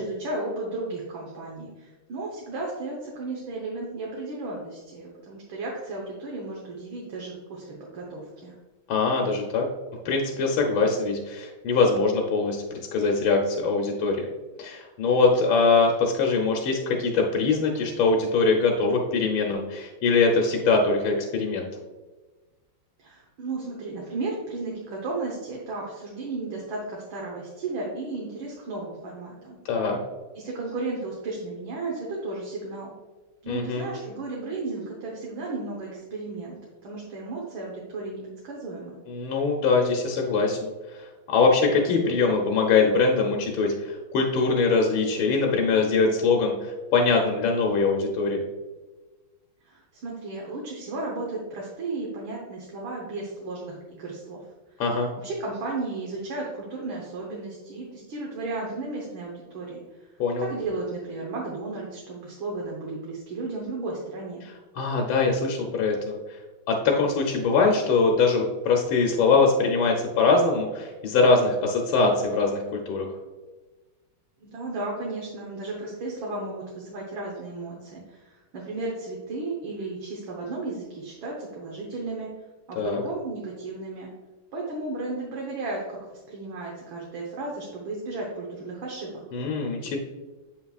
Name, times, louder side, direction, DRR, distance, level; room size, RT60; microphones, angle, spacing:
voice 1, 0.0-8.6 23.0-29.6 30.4-32.9 33.4-36.6 36.8-38.9 49.6-54.5 55.2-60.1 60.4-64.4 74.4-82.3 82.7-84.1 84.5-89.2, right 2 dB, 75° right, -3 dB, 1.8 m, -34 dB
voice 2, 8.9-9.7 10.0-12.6 12.9-14.3 14.6-21.7 29.6-30.0 33.5-33.9 39.1-48.4 54.8-55.1 60.2-60.5 64.8-66.2 66.7-73.1 82.8-83.0 89.3-90.0, left 4 dB, 75° left, 1 dB, 1.5 m, -22 dB
8.0 x 5.9 x 2.4 m, 1.2 s
omnidirectional pair, 2.3 m